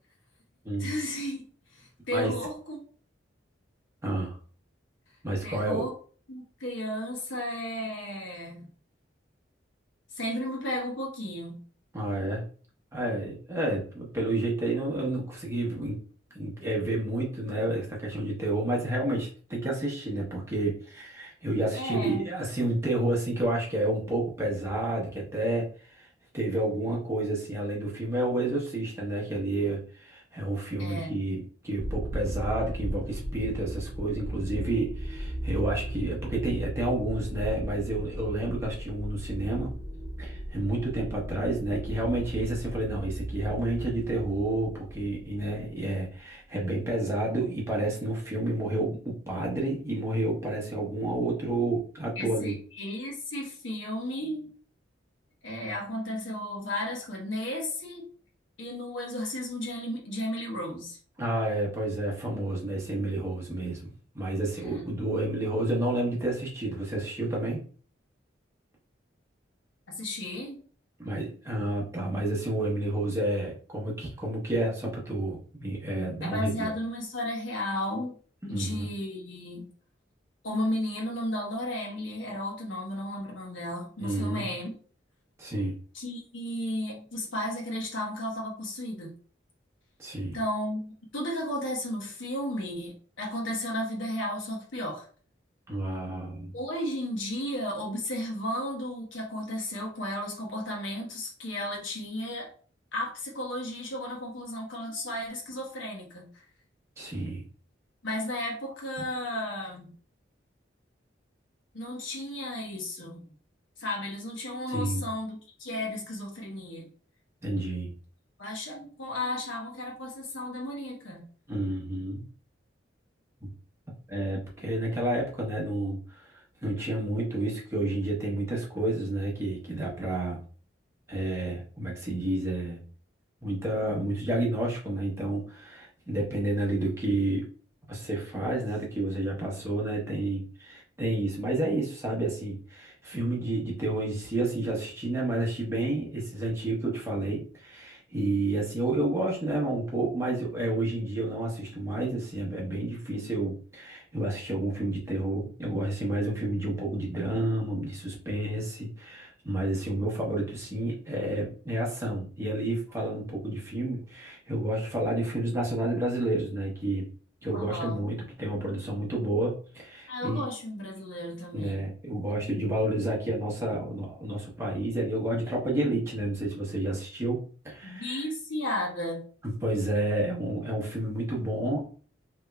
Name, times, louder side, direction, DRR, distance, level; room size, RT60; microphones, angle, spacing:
voice 1, 0.8-1.4 1.7-2.8 5.4-5.9 6.3-8.7 10.1-11.6 21.8-22.3 30.8-31.2 52.2-54.5 55.4-58.0 58.6-61.0 69.9-70.6 76.2-78.1 78.5-79.7 80.4-84.8 85.9-89.1 90.3-95.1 96.5-102.5 102.9-106.3 108.0-109.9 111.7-113.2 113.8-116.9 118.4-121.3 167.5-168.1 170.1-171.8 177.8-179.2, left 1 dB, 90° left, -1 dB, 1.1 m, -34 dB
voice 2, 4.0-4.4 5.2-5.8 11.9-12.4 12.9-16.0 16.3-26.1 26.3-39.7 40.2-52.6 61.2-67.6 71.0-76.7 78.4-78.9 84.0-84.4 85.4-85.8 90.0-90.4 95.7-96.6 107.0-107.4 114.7-115.0 117.4-117.9 121.5-122.3 123.4-123.5 124.1-130.4 131.1-132.8 133.4-137.5 137.9-167.1 167.4-170.4 171.5-178.2 179.4-181.8, right 1 dB, 15° right, -3 dB, 0.8 m, -30 dB
sound 1, 31.8-46.0, right 1 dB, 45° right, 1.0 m, -36 dB
3.6 x 2.9 x 2.3 m, 0.43 s
head